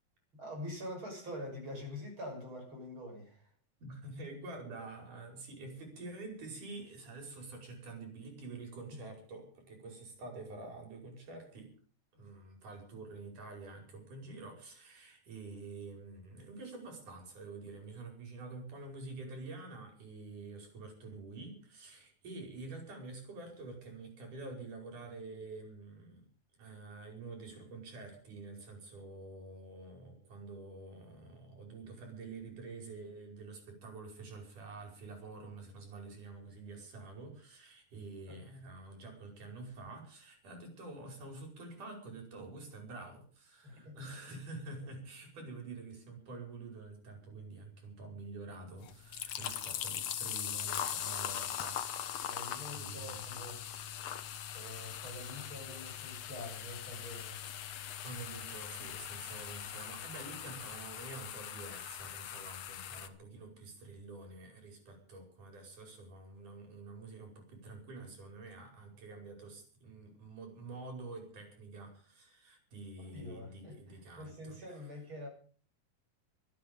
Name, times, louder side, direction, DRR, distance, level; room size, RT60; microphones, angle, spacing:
voice 1, 0.3-3.5 38.3-38.4 43.6-44.0 52.2-53.7 54.5-57.4 59.6-59.8 73.0-75.3, left 1 dB, 40° right, 2 dB, 7.1 m, -45 dB
voice 2, 3.8-11.7 12.1-26.3 26.6-51.8 52.7-53.2 58.0-74.6, right 3 dB, 85° right, 2 dB, 6.7 m, -48 dB
sound 1, 48.8-63.1, left 10 dB, 60° left, 2.0 m, -41 dB
24.0 x 9.9 x 5.2 m, 0.43 s
omnidirectional pair, 3.5 m